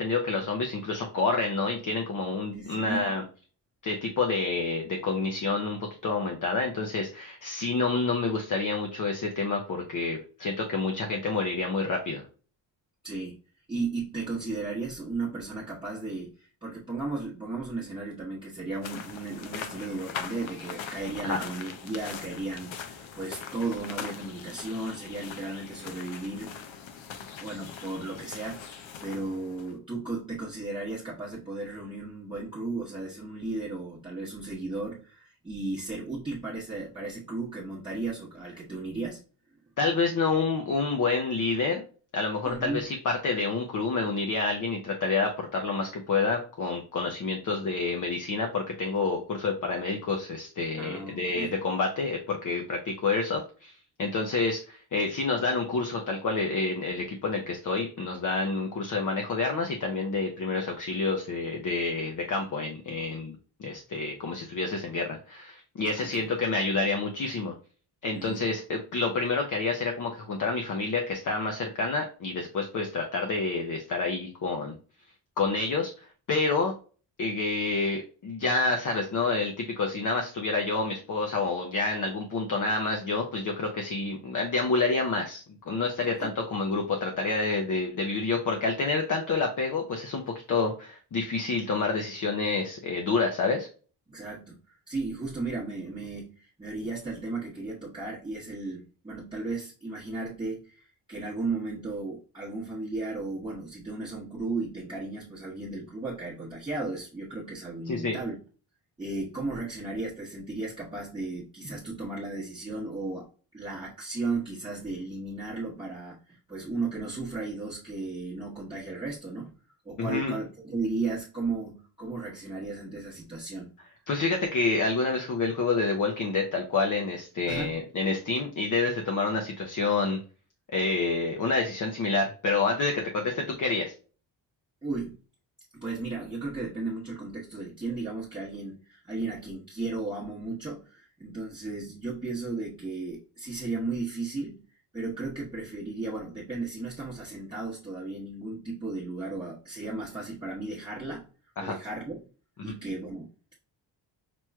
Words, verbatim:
entendido que los zombies incluso corren, ¿no? Y tienen como un Sí. una de tipo de, de cognición un poquito aumentada. Entonces, sí, no, no me gustaría mucho ese tema porque siento que mucha gente moriría muy rápido. Sí, y, y te considerarías una persona capaz de, porque pongamos, pongamos un escenario también que sería un, un, un estilo de Walking Dead, de que caería la Ajá. economía mundial, caerían pues todo, no habría comunicación, sería literalmente sobrevivir, bueno, por lo que sea, pero tú co- te considerarías capaz de poder reunir un buen crew, o sea, de ser un líder o tal vez un seguidor y ser útil para ese, para ese crew que montarías o al que te unirías. Tal vez no un, un buen líder, a lo mejor tal vez Ujú. sí parte de un crew, me uniría a alguien y trataría de aportar lo más que pueda con conocimientos de medicina, porque tengo curso de paramédicos este, Ah, ok. de, de combate, eh, porque practico Airsoft. Entonces, eh, sí nos dan un curso tal cual eh, en el equipo en el que estoy, nos dan un curso de manejo de armas y también de primeros auxilios de, de, de campo, en, en este, como si estuvieses en guerra. Y ese Ok. siento que me ayudaría muchísimo. Ujú. Entonces, eh, lo primero que haría sería como que juntar a mi familia que estaba más cercana y después pues tratar de, de estar ahí con, con ellos, pero eh, ya sabes, ¿no? El típico, si nada más estuviera yo, mi esposa o ya en algún punto nada más yo, pues yo creo que sí, eh, deambularía más, no estaría Ok. tanto como en grupo, trataría de, de, de vivir yo, porque al tener tanto el apego, pues es un poquito difícil tomar decisiones eh, duras, ¿sabes? Exacto. Sí, justo mira, me, me, me orillaste al tema que quería tocar y es el, bueno, tal vez imaginarte que en algún momento algún familiar o, bueno, si te unes a un crew y te encariñas, pues alguien del crew va a caer contagiado. Es, yo creo que es algo Sí, sí. inevitable. Eh, ¿cómo reaccionarías? ¿Te sentirías capaz de quizás tú tomar la decisión o la acción quizás de eliminarlo para, pues, uno que no sufra y dos que no contagie al resto, ¿no? ¿O cuál, Ujú. cuál qué dirías, cómo, cómo reaccionarías ante esa situación? Pues fíjate que alguna vez jugué el juego de The Walking Dead tal cual en Ajá. este en Steam y debes de tomar una situación eh, una decisión similar, pero antes de que te conteste, ¿tú qué harías? Uy, pues mira, yo creo que depende mucho el contexto de quién, digamos que alguien, alguien a quien quiero o amo mucho. Entonces, yo pienso de que sí sería muy difícil, pero creo que preferiría, bueno, depende, si no estamos asentados todavía en ningún tipo de lugar, o a- sería más fácil para mí dejarla o Ajá. dejarlo y Ujú. que, bueno,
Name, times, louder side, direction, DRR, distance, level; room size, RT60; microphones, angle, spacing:
voice 1, 0.0-3.2 3.8-12.2 21.2-21.4 39.8-41.8 42.1-53.7 54.0-67.5 68.0-74.8 75.4-76.7 77.2-93.7 107.9-108.2 120.0-120.4 124.1-130.2 130.7-133.9 151.6-151.7 152.7-152.8, left 3 dB, 45° left, 2 dB, 0.6 m, -28 dB
voice 2, 2.5-3.1 13.0-13.4 13.7-26.6 27.4-39.2 42.4-42.8 50.8-51.6 65.8-66.3 68.1-68.4 86.2-86.3 94.1-108.4 109.0-113.3 113.5-119.5 119.8-123.7 127.5-127.8 134.8-135.2 135.7-144.6 144.9-151.3 151.6-152.2 152.6-153.5, right 3 dB, 10° right, -7 dB, 1.0 m, -35 dB
sound 1, 18.8-29.7, left 7 dB, 85° left, 0.7 m, -41 dB
6.0 x 3.0 x 2.2 m, 0.38 s
wide cardioid pair, 140°, 45 cm